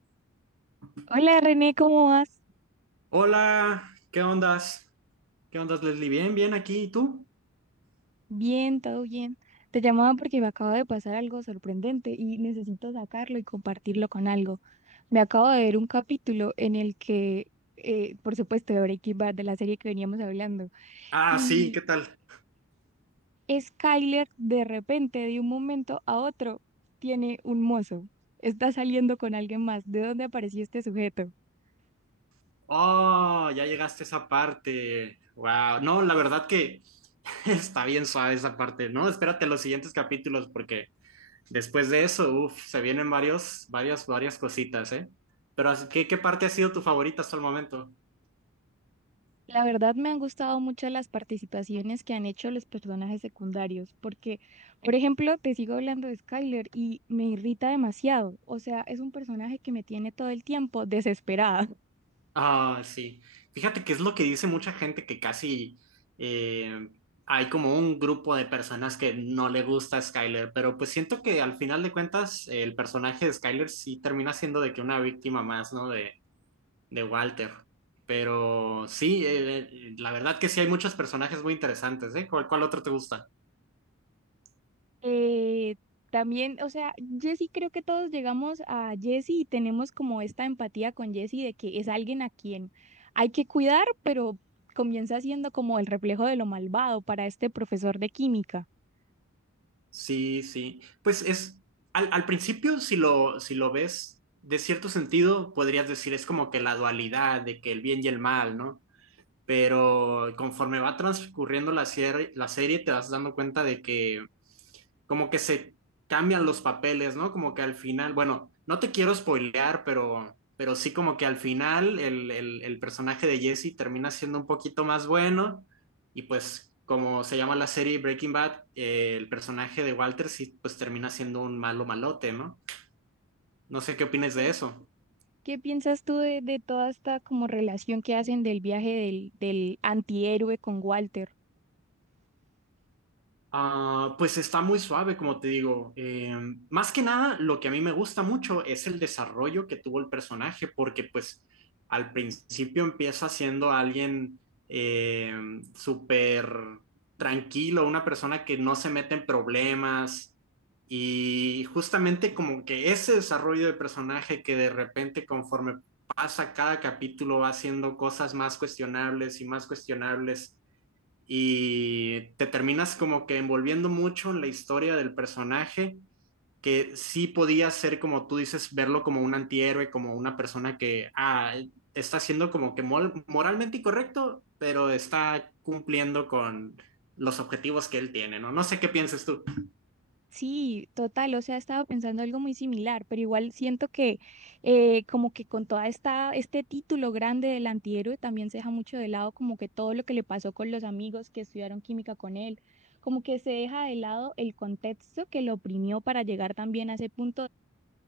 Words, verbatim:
Hola René, ¿cómo vas? Hola, ¿qué ondas? ¿Qué ondas, Leslie? Bien, bien aquí, ¿y tú? Bien, todo bien. Te llamaba porque me acaba de pasar algo sorprendente y necesito sacarlo y compartirlo con algo. Me acabo de ver un capítulo en el que, eh, por supuesto, de Breaking Bad, de la serie que veníamos hablando, Ah, sí, y ¿qué tal? Skyler de repente, de un momento a otro, tiene un mozo. Está saliendo con alguien más. ¿De dónde apareció este sujeto? Oh, ya llegaste a esa parte. Wow, no, la verdad que está bien suave esa parte, ¿no? Espérate los siguientes capítulos porque después de eso, uff, se vienen varios, varias, varias cositas, ¿eh? Pero, así- ¿qué, qué parte ha sido tu favorita hasta el momento? La verdad me han gustado mucho las participaciones que han hecho los personajes secundarios, porque, por ejemplo, te sigo hablando de Skyler y me irrita demasiado. O sea, es un personaje que me tiene todo el tiempo desesperada. Ah, sí. Fíjate que es lo que dice mucha gente que casi eh, hay como un grupo de personas que no le gusta Skyler, pero pues siento que al final de cuentas el personaje de Skyler sí termina siendo de que una víctima más, ¿no? De, de Walter. Pero sí, eh, la verdad que sí hay muchos personajes muy interesantes, ¿eh? ¿Cuál, cuál otro te gusta? Eh, También, o sea, Jesse, creo que todos llegamos a Jesse y tenemos como esta empatía con Jesse de que es alguien a quien hay que cuidar, pero comienza siendo como el reflejo de lo malvado para este profesor de química. Sí, sí. Pues es, al, al principio, si lo, si lo ves de cierto sentido, podrías decir es como que la dualidad de que el bien y el mal, ¿no? Pero conforme va transcurriendo la serie, la serie te vas dando cuenta de que como que se cambian los papeles, ¿no? Como que al final, bueno, no te quiero spoilear, pero, pero sí como que al final el, el, el personaje de Jesse termina siendo un poquito más bueno y pues como se llama la serie Breaking Bad, eh, el personaje de Walter sí pues termina siendo un malo malote, ¿no? No sé qué opinas de eso. ¿Qué piensas tú de, de toda esta como relación que hacen del viaje del, del antihéroe con Walter? Ah, pues está muy suave, como te digo. Eh, más que nada, lo que a mí me gusta mucho es el desarrollo que tuvo el personaje, porque pues al principio empieza siendo alguien eh, súper tranquilo, una persona que no se mete en problemas y justamente como que ese desarrollo de personaje que de repente conforme pasa cada capítulo va haciendo cosas más cuestionables y más cuestionables y te terminas como que envolviendo mucho en la historia del personaje, que sí podía ser, como tú dices, verlo como un antihéroe, como una persona que ah, está siendo como que mol- moralmente incorrecto, pero está cumpliendo con los objetivos que él tiene, ¿no? No sé qué piensas tú. Sí, total, o sea, estaba pensando algo muy similar, pero igual siento que eh, como que con toda esta, este título grande del antihéroe también se deja mucho de lado como que todo lo que le pasó con los amigos que estudiaron química con él, como que se deja de lado el contexto que lo oprimió para llegar también a ese punto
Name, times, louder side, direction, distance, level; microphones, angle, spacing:
voice 1, 1.1-2.3 8.3-9.3 9.7-14.6 15.1-17.4 17.8-21.7 23.5-26.6 27.0-28.1 28.4-31.3 49.5-61.7 85.0-85.8 86.1-92.7 93.2-94.4 94.8-98.6 135.4-141.3 190.3-202.6 203.1-207.5, right 3 dB, 35° right, 1.4 m, -28 dB
voice 2, 3.1-4.8 5.5-7.2 21.1-22.4 32.7-36.8 37.2-40.9 41.2-45.1 45.6-47.9 62.3-63.2 63.6-65.8 66.2-66.9 67.3-76.1 76.9-77.6 78.1-83.3 99.9-101.6 101.9-104.1 104.4-108.8 109.5-114.3 115.1-115.7 116.1-120.3 120.6-125.6 126.1-126.6 126.9-132.8 133.7-134.8 143.5-151.3 151.9-154.4 154.7-156.8 157.2-160.3 160.9-165.8 166.2-170.5 171.3-176.0 176.6-181.7 181.9-186.8 187.2-189.7, right 4 dB, 80° right, 1.2 m, -28 dB
head